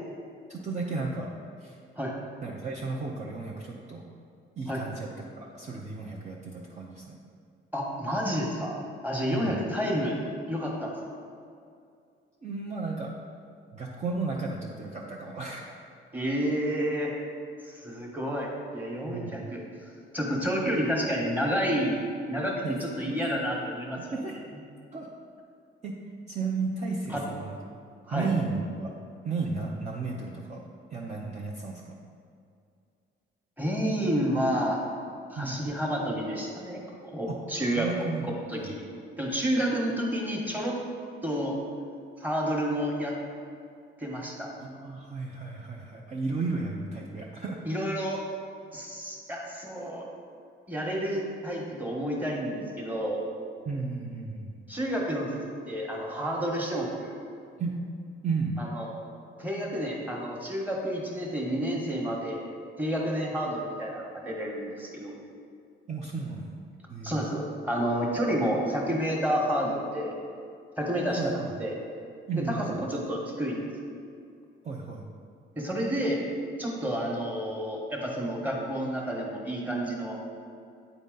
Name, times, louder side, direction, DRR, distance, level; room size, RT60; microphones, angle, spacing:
voice 1, 0.5-1.3 1.6-1.8 2.4-4.1 4.6-5.1 5.4-7.2 9.2-9.6 12.4-13.1 13.7-15.7 19.0-19.5 22.6-22.8 23.1-23.5 24.1-24.3 24.9-25.1 25.8-26.0 26.3-27.6 28.1-28.9 29.2-30.6 30.9-31.8 35.4-35.7 37.3-37.4 37.8-38.3 38.6-38.7 44.6-47.6 48.1-48.2 53.7-54.5 57.6-57.8 58.2-58.6 65.9-66.6 66.9-67.1 71.2-71.5 72.3-72.8 74.6-75.1, right 4 dB, 35° right, -3 dB, 0.6 m, -33 dB
voice 2, 7.7-8.8 9.0-10.2 10.5-11.0 16.1-17.1 17.6-19.6 20.1-22.0 22.3-24.4 27.1-27.2 28.0-28.3 33.6-34.8 35.3-36.8 37.1-37.9 38.5-38.8 39.2-40.8 41.2-41.5 42.2-43.2 44.0-44.5 47.6-48.2 48.7-50.1 50.7-53.2 54.7-55.4 55.7-57.2 58.6-58.9 59.4-62.5 62.8-65.1 67.0-70.1 70.8-71.8 72.4-73.7 75.6-76.2 76.6-80.2, equal, 10° right, -2 dB, 1.2 m, -30 dB
9.2 x 3.9 x 3.9 m, 2.3 s
cardioid pair, 110°, 21 cm